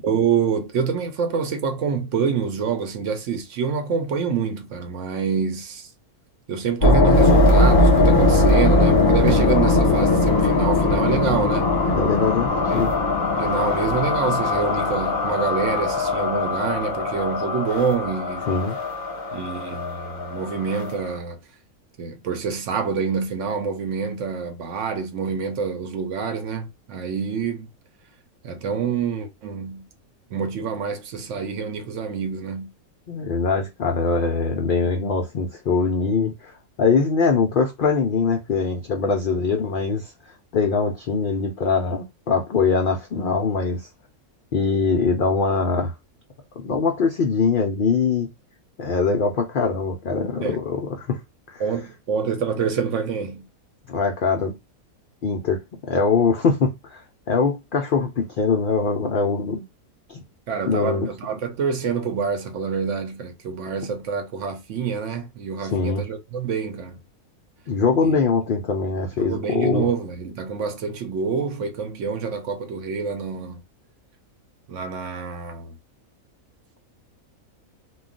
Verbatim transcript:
Eu, eu também vou falar pra você que eu acompanho os jogos, assim, de assistir, eu não acompanho muito, cara, mas eu sempre tô vendo resultados, o que tá acontecendo, né? Porque daí vai chegando nessa fase de semifinal, final é legal, né? É legal, né? Sim. Final mesmo é legal você se reunir com a- com uma galera, assistir em algum lugar, né? Porque é um jogo bom Sim. e, e movimenta, é, por ser sábado aí na final, movimenta bares, movimenta os lugares, né? Aí é até um, um um motivo a mais pra você sair e reunir com os amigos, né? É verdade, cara. É bem legal assim se reunir. Aí, né, não torço pra ninguém, né? Porque a gente é brasileiro, mas pegar um time ali pra, pra apoiar na final, mas e, e dar uma, dar uma torcidinha ali. É legal pra caramba, cara. É, Eu- eu- ontem, ontem você estava torcendo pra quem? Ah, cara, Inter. É o, é o cachorro pequeno, né? É o que Cara, eu tava, não, eu tava até torcendo pro Barça, falar a verdade, cara. Que o Barça tá com o Rafinha, né? E o Rafinha tá sim. jogando bem, cara. Jogou bem E ontem também, né? Fez jogou bem de gol. novo, velho. Ele tá com bastante gol, foi campeão já da Copa do Rei lá, no, lá na,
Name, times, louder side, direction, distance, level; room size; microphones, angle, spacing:
voice 1, 0.0-5.9 6.5-11.7 12.7-13.0 13.4-18.5 19.3-21.4 22.0-27.7 28.4-29.9 30.3-32.7 50.4-50.6 51.6-53.5 60.5-67.0 68.0-68.2 69.2-73.6 74.7-75.7, right 6 dB, 65° right, 0.9 m, -26 dB
sound 1, 6.8-21.1, left 2 dB, 40° left, 0.8 m, -20 dB
voice 2, 11.8-12.9 18.5-18.8 33.1-40.1 40.5-43.9 44.5-45.9 46.6-48.3 48.8-51.2 51.5-51.6 53.9-54.5 55.2-55.6 55.9-59.6 60.1-60.2 60.7-61.1 65.6-66.1 67.7-69.9, left 4 dB, 80° left, 0.4 m, -22 dB
2.3 x 2.2 x 3.7 m
omnidirectional pair, 1.5 m